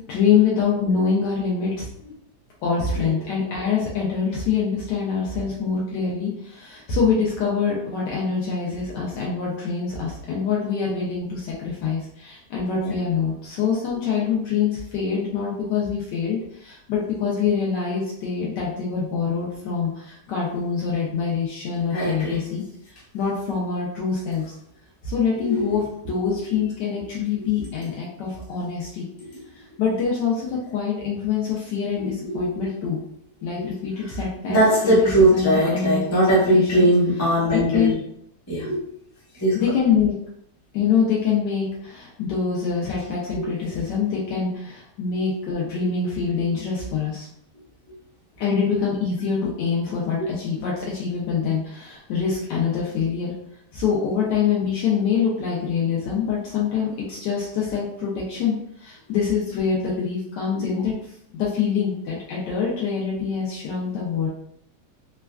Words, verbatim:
dream without knowing our limits or strength. And as adults, we understand ourselves more clearly. So we discover what energizes us and what drains us, and what we are willing to sacrifice and what we are not. So some childhood dreams fade not because we failed, but because we realized they, that they were borrowed from cartoons or admiration or fantasy, not from our true selves. So letting go of those dreams can actually be an act of honesty, but there's also the quiet influence of fear and disappointment too, like repeated setbacks, That's the truth, criticism, or right? Like, unmet not every expectations. dream are They meant can to. Yeah, please they go ahead. can make you know they can make those uh, setbacks and criticism. They can make uh, dreaming feel dangerous for us, and it become easier to aim for what achieve what's achievable than risk another failure. So over time, ambition may look like realism, but sometimes it's just the self protection. This is where the grief comes in, that the feeling that adult reality has shrunk the world.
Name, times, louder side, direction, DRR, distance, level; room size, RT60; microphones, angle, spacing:
voice 1, 0.0-2.2 2.6-22.6 23.1-24.5 25.0-29.1 29.8-33.0 33.4-36.0 36.5-36.9 37.5-38.0 39.5-40.1 40.7-47.3 48.4-53.3 53.7-60.9 61.3-64.3, left 6 dB, 80° left, -4 dB, 1.2 m, -25 dB
voice 2, 21.9-22.4 25.4-25.7 32.0-32.6 34.5-37.9 38.5-38.8 39.4-39.6 43.4-43.5 60.6-60.8, equal, 15° left, -8 dB, 0.5 m, -20 dB
3.3 x 2.2 x 2.2 m, 0.73 s
omnidirectional pair, 1.9 m